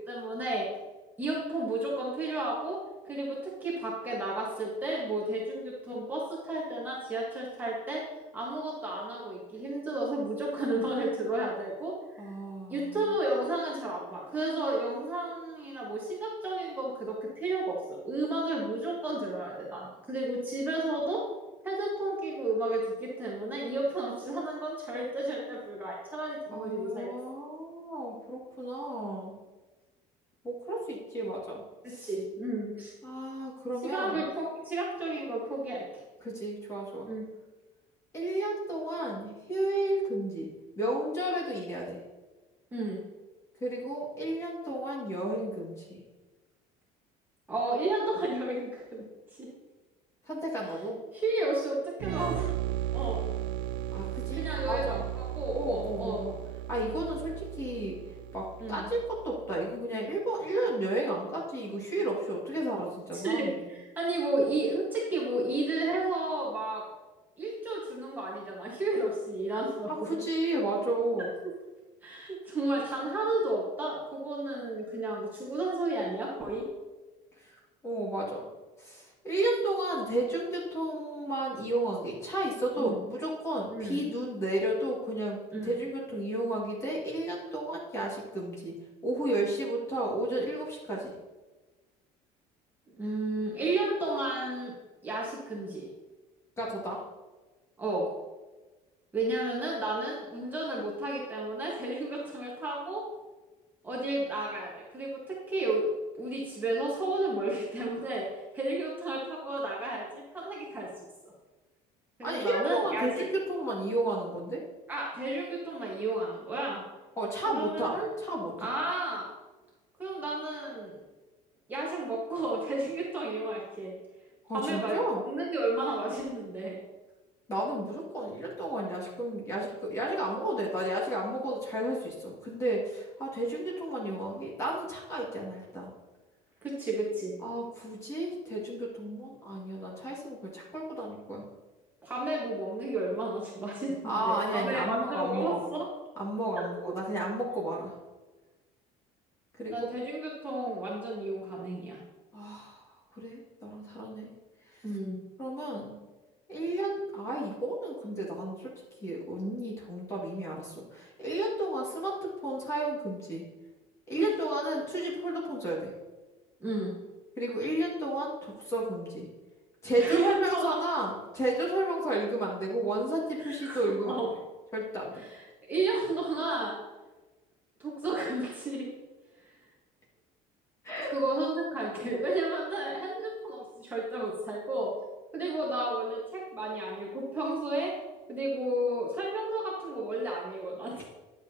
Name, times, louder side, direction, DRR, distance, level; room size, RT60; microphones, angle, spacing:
voice 1, 0.1-0.7 1.2-2.8 3.0-8.0 8.3-12.3 12.7-21.2 21.6-27.1 32.0-32.9 33.9-36.0 37.1-37.3 42.7-43.0 47.5-49.0 49.4-49.5 51.1-52.5 52.9-53.2 54.3-56.3 58.6-58.9 63.1-66.8 67.4-69.9 71.2-71.3 72.0-76.6 82.8-83.0 83.7-84.0 85.5-85.7 93.0-94.7 95.0-95.9 97.8-98.1 99.1-103.0 103.8-105.9 106.2-110.9 112.2-113.3 114.9-116.8 117.5-118.1 118.6-119.3 120.0-121.0 121.7-123.9 124.5-126.8 136.6-137.4 142.0-145.9 146.5-146.6 149.7-152.0 154.8-155.2 164.2-164.3 166.6-166.9 170.0-170.7 173.4-174.3 175.2-175.4 175.7-176.8 177.8-178.9 181.1-184.9 185.3-187.9 188.3-191.0, right 2 dB, 15° right, -5 dB, 1.4 m, -32 dB
voice 2, 12.2-13.1 26.5-29.3 30.4-31.6 31.9-32.1 33.0-34.2 36.2-37.1 38.1-40.5 40.8-42.0 43.6-46.0 50.3-51.0 53.9-55.1 55.5-56.3 56.7-58.0 58.3-63.7 69.9-71.3 77.4-77.5 77.8-78.5 78.8-88.8 89.0-91.1 96.6-97.0 112.2-114.6 117.2-118.7 124.5-125.2 127.5-135.9 137.4-141.5 144.0-145.6 146.2-147.9 149.6-149.9 152.3-152.8 153.1-154.3 154.7-154.9 155.4-155.9 156.5-158.7 159.0-163.4 164.1-165.9 167.4-169.3 169.8-174.3 174.7-175.2 180.8-181.1, right 1 dB, 20° left, -3 dB, 2.0 m, -33 dB
sound 1, 52.0-59.5, right 13 dB, 70° right, 0.5 m, -35 dB
9.9 x 7.4 x 2.9 m, 1.2 s
cardioid pair, 170°, 14 cm